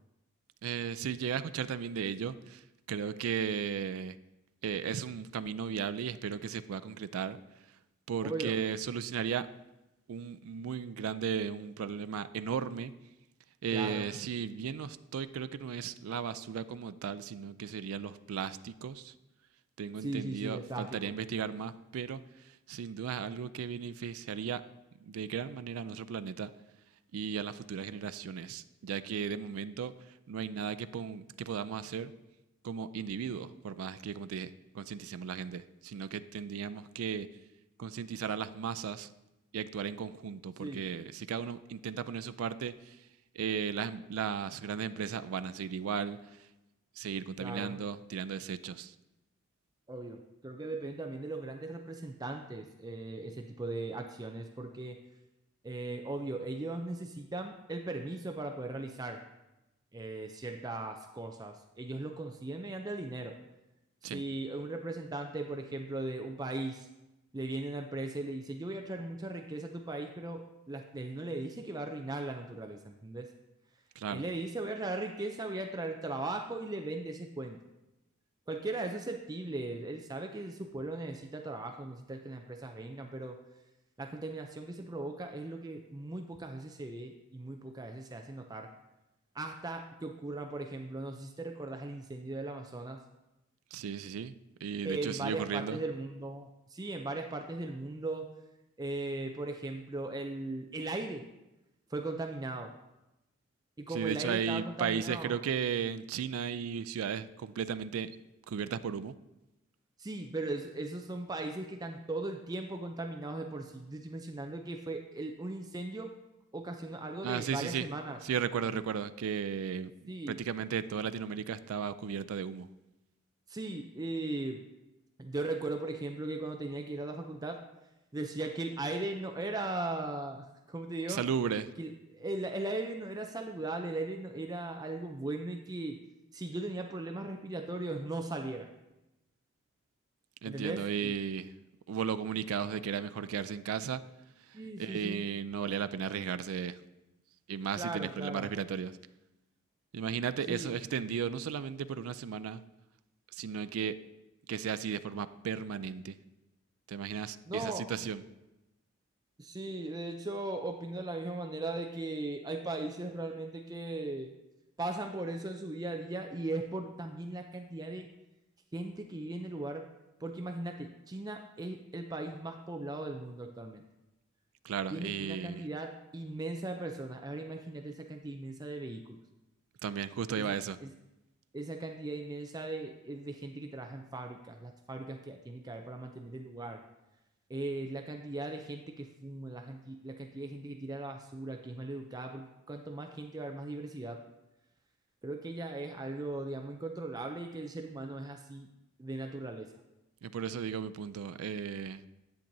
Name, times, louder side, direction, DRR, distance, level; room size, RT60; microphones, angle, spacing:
voice 1, 0.6-4.2 4.6-7.4 8.1-9.5 10.1-12.9 13.6-19.1 19.8-24.6 24.9-26.5 27.1-29.9 30.3-32.1 32.6-37.3 37.8-39.1 39.5-43.0 43.3-46.2 47.0-48.9 64.0-64.2 74.0-74.2 93.7-94.3 94.6-95.8 103.9-108.2 108.5-109.1 117.2-117.9 118.2-122.7 131.1-131.7 140.4-141.5 141.9-144.0 144.5-146.8 147.5-149.0 149.9-152.6 153.3-154.0 154.5-156.2 156.9-158.2 174.6-175.7 179.8-180.8 200.2-202.0, right 7 dB, 90° right, 12 dB, 0.4 m, -35 dB
voice 2, 8.2-8.6 13.7-14.1 20.0-21.1 40.6-40.8 47.4-47.8 49.9-55.0 55.6-59.2 59.9-63.4 64.0-66.9 67.3-73.3 74.1-77.6 78.5-83.4 84.0-88.7 89.3-93.0 94.8-98.3 98.8-101.3 101.9-102.7 103.8-105.4 110.0-116.1 116.5-118.2 120.1-120.4 123.5-124.6 125.2-127.6 128.1-131.2 131.8-136.0 136.3-138.7 140.4-141.1 144.5-145.3 147.8-148.5 150.5-150.7 157.5-157.9 159.4-164.3 164.8-168.1 168.7-169.9 170.2-173.8 174.9-179.2 180.4-180.5 180.8-180.9 181.5-186.8 187.5-194.2 195.2-198.7 199.0-199.7, right 2 dB, 20° right, 4 dB, 0.4 m, -38 dB
10.5 x 8.5 x 2.7 m, 0.95 s
head